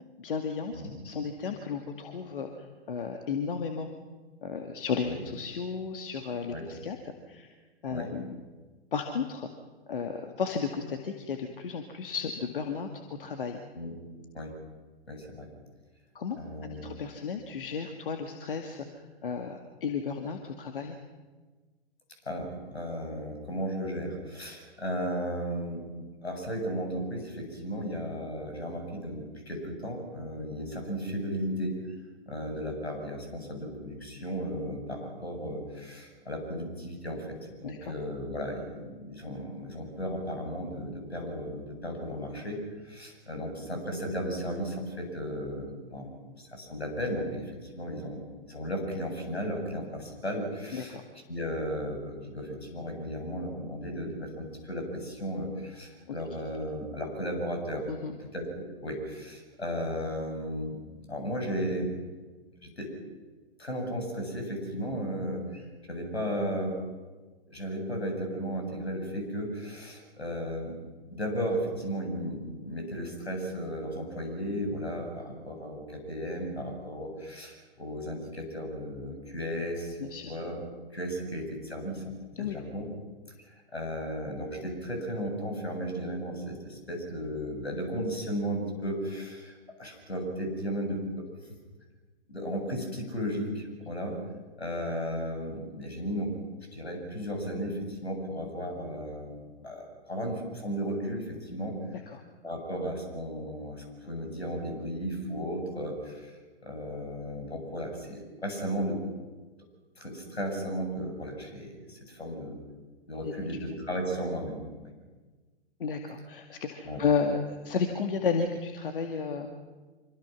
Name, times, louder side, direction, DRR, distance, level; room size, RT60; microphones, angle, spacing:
voice 1, 0.2-3.9 4.4-7.0 7.3-7.5 7.8-8.4 8.9-9.5 9.9-13.6 16.2-16.4 16.8-21.0 37.6-37.9 50.7-51.0 57.9-58.2 80.0-80.3 82.4-82.6 101.9-102.2 115.8-117.4 117.6-119.5, left 5 dB, 55° left, 5 dB, 2.1 m, -33 dB
voice 2, 15.1-15.5 16.4-16.9 22.3-25.9 26.2-31.8 32.3-37.4 37.6-42.6 42.8-46.1 46.4-48.2 48.5-51.0 51.3-57.8 58.3-60.8 61.1-61.9 62.6-62.9 63.6-66.7 67.5-70.8 71.1-80.0 80.2-80.6 80.9-82.9 83.7-91.2 92.3-94.2 94.6-96.3 96.7-99.3 99.6-101.7 102.4-106.3 106.6-109.0 110.0-112.6 113.1-114.6 116.8-117.0, equal, 80° left, 3 dB, 7.8 m, -35 dB
26.0 x 24.5 x 6.2 m, 1.3 s
figure-of-eight pair, 115°, 31 cm